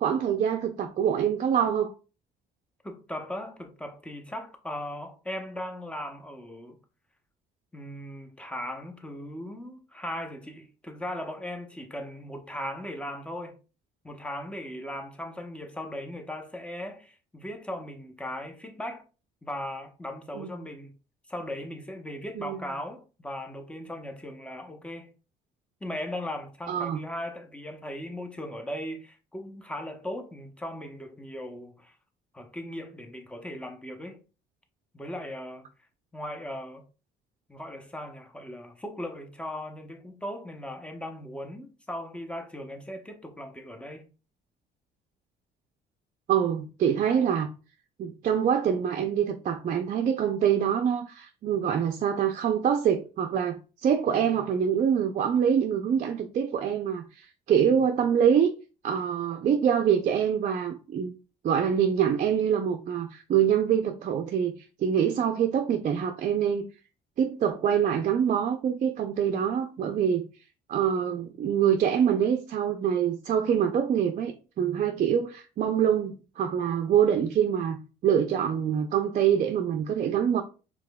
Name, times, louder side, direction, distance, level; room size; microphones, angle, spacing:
voice 1, 0.0-1.9 20.4-20.5 22.4-22.6 26.7-27.0 46.3-47.5 48.0-58.5 58.8-61.1 61.4-66.7 67.2-70.2 70.7-77.8 78.0-80.4, right 8 dB, 50° right, 0.5 m, -25 dB
voice 2, 2.8-6.8 7.7-13.6 14.0-19.1 19.4-21.0 21.3-25.1 25.8-32.0 32.3-34.2 34.9-35.7 36.1-36.8 37.5-44.1 54.1-54.4 57.7-57.8, left 1 dB, 5° left, 0.8 m, -38 dB
4.8 x 3.5 x 2.3 m
cardioid pair, 110°, 17 cm